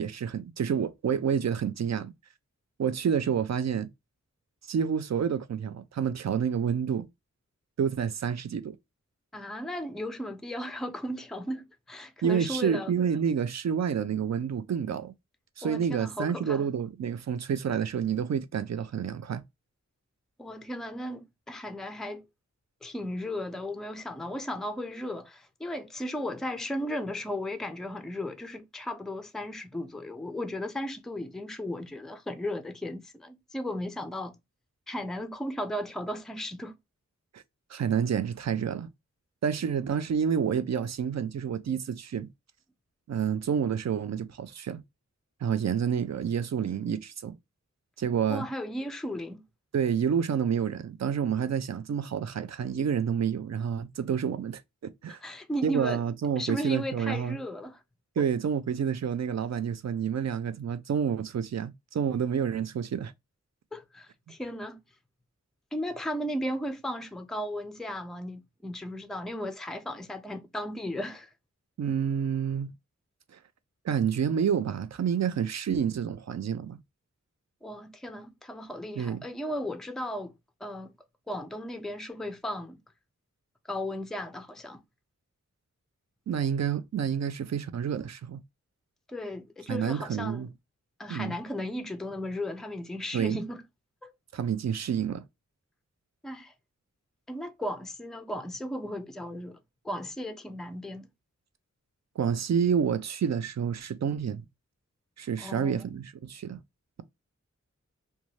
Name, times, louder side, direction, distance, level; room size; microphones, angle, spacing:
voice 1, 0.0-2.1 2.8-3.9 4.7-7.1 7.8-8.8 12.2-15.1 15.6-19.4 37.3-37.4 37.7-38.9 39.4-42.3 43.1-44.8 45.4-47.4 48.0-48.5 49.7-54.6 55.0-55.2 55.6-57.4 58.2-63.1 71.8-72.7 73.8-76.8 79.0-79.2 86.3-88.4 89.7-90.5 91.1-91.4 93.1-93.4 94.3-95.2 102.2-104.4 105.2-106.6, right 7 dB, 65° right, 0.4 m, -29 dB
voice 2, 9.3-12.9 15.6-16.7 20.4-22.3 22.8-34.4 34.9-36.7 48.3-49.5 55.1-56.0 56.4-57.8 63.7-64.8 65.7-71.3 77.6-80.3 80.6-80.9 81.3-82.8 83.6-84.8 89.1-90.5 91.0-93.6 94.0-94.1 96.2-96.5 97.3-99.6 99.8-101.1 105.4-105.9, left 1 dB, ahead, 0.4 m, -35 dB
2.6 x 2.3 x 3.0 m
wide cardioid pair, 80°, 30 cm